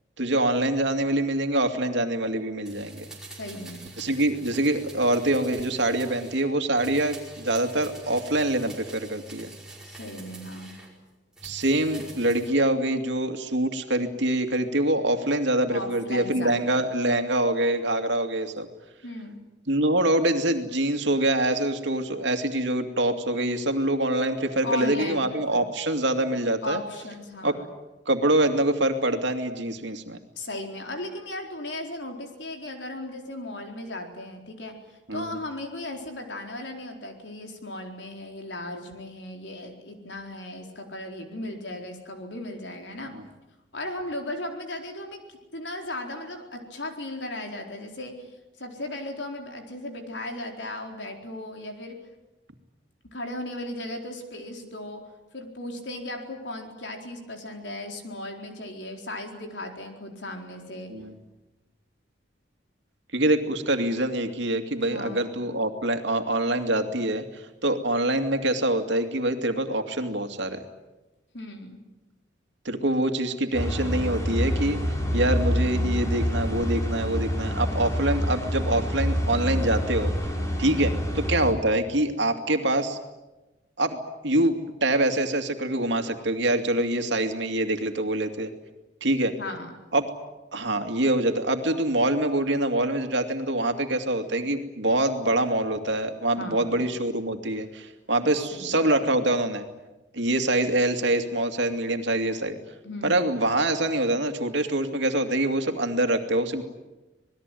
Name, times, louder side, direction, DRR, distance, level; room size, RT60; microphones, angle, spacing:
voice 1, 0.2-3.1 4.0-9.5 11.4-18.7 19.7-26.8 27.4-27.5 28.1-30.2 35.1-35.3 43.1-43.2 60.9-61.1 63.1-70.6 72.6-74.8 75.1-80.1 80.6-83.0 83.8-84.0 84.2-88.5 89.0-89.3 89.9-90.0 90.5-99.6 100.1-102.6 103.0-106.6, right 1 dB, 70° right, 7 dB, 2.5 m, -25 dB
sound 1, 2.6-6.5 6.8-10.9 11.3-12.6 12.9-13.0, right 2 dB, 5° right, 5.2 m, -45 dB
voice 2, 3.4-3.9 9.8-10.7 15.7-16.8 19.0-19.4 24.6-25.7 26.6-27.7 30.4-34.8 35.1-43.1 43.7-48.3 48.6-52.0 53.1-55.0 55.3-60.9 64.8-65.2 71.3-71.8 89.4-89.7 96.4-96.7 98.5-98.9 102.8-103.2, left 1 dB, 70° left, 3 dB, 4.3 m, -36 dB
sound 2, 73.5-81.5, equal, 15° left, 4.5 m, -27 dB
26.5 x 20.0 x 9.3 m, 1.1 s
head